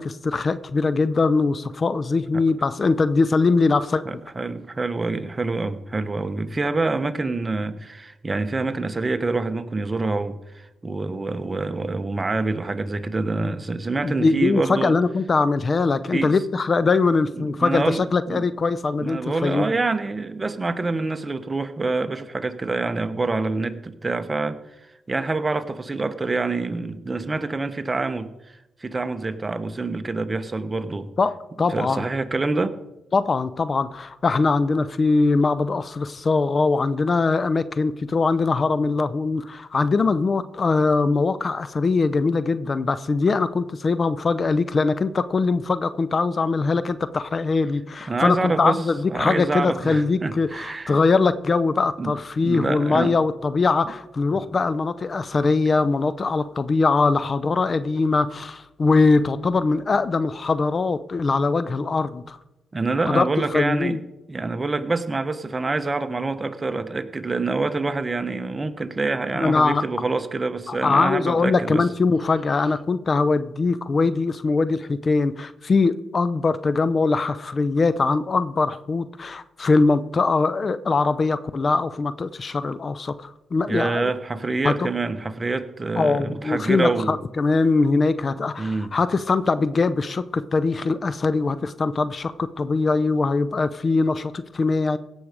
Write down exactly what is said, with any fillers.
استرخاء كبيرة جدا وصفاء ذهني، بس انت دي سلم لي نفسك. حلو حلو حلو أوي، حلو أوي. فيها بقى أماكن، آه، يعني فيها أماكن أثرية كده الواحد ممكن يزورها، و... و... و... و... ومعابد وحاجات زي كده. ده س- سمعت إن دي دي في المفاجأة اللي برضو انا كنت هعملها لك، انت ليه في بتحرق دايما ما المفاجأة؟ أنا انت أقول شكلك قاري كويس عن ما مدينة بقول اه الفيوم. يعني بسمع كده من الناس اللي بتروح، ب- بشوف حاجات كده يعني اخبار على النت بتاع، ف يعني حابب اعرف تفاصيل اكتر يعني. ده انا سمعت كمان في تعامد في تعامد زي بتاع ابو سمبل كده بيحصل برضو. ط- فصحيح طبعا. الكلام ده؟ طبعا طبعا. احنا عندنا في معبد قصر الصاغة، وعندنا اماكن كتير، وعندنا هرم اللاهون. عندنا مجموعة آه، مواقع اثرية جميلة جدا، بس دي انا كنت سايبها مفاجأة ليك، لانك انت كل مفاجأة كنت عاوز اعملها لك انت بتحرقها لي. انا فانا عايز كنت اعرف، عاوز بس اديك حاجة عايز كده اعرف تخليك تغير لك جو بقى، الترفيه لا والمية يعني. والطبيعة. نروح بقى المناطق أثرية، مناطق على الطبيعة لحضارة قديمة، وتعتبر من أقدم الحضارات اللي على وجه الأرض، انا لا انا حضارة بقول لك الفيوم. يعني يعني بقول لك بسمع بس، فانا عايز اعرف معلومات اكتر اتاكد، لان اوقات الواحد يعني ممكن تلاقيها يعني واحد بيكتب انا وخلاص كده، بس انا عاوز حابب اقول لك اتاكد كمان بس. في مفاجأة، انا كنت هوديك وادي اسمه وادي الحيتان، في اكبر تجمع لحفريات عن اكبر حوت في المنطقة العربية كلها، او في منطقة الشرق الاوسط. ما- يعني يا حفريات هت... كمان، حفريات آه، اه وفي متحجرة متحف و... كمان هناك، هت... مم. هتستمتع بالجانب بالشق التاريخي الاثري، وهتستمتع بالشق الطبيعي، وهيبقى في نشاط اجتماعي.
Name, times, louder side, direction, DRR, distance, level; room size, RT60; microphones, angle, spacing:
voice 1, 0.0-4.0 14.0-19.8 31.2-31.3 31.6-32.0 33.1-62.4 63.1-64.0 69.4-69.8 70.7-84.1 84.6-84.9 86.0-95.0, left 4 dB, 45° left, 15 dB, 0.6 m, -22 dB
voice 2, 4.0-15.0 16.1-16.3 17.3-18.5 19.0-31.1 31.7-32.8 48.1-48.8 49.1-51.0 52.0-52.1 52.4-53.2 62.7-64.0 64.3-71.8 83.7-87.2 88.6-88.9, right 3 dB, 30° right, 11 dB, 1.0 m, -26 dB
17.0 x 6.3 x 5.1 m, 0.95 s
supercardioid pair, 55°, 0 cm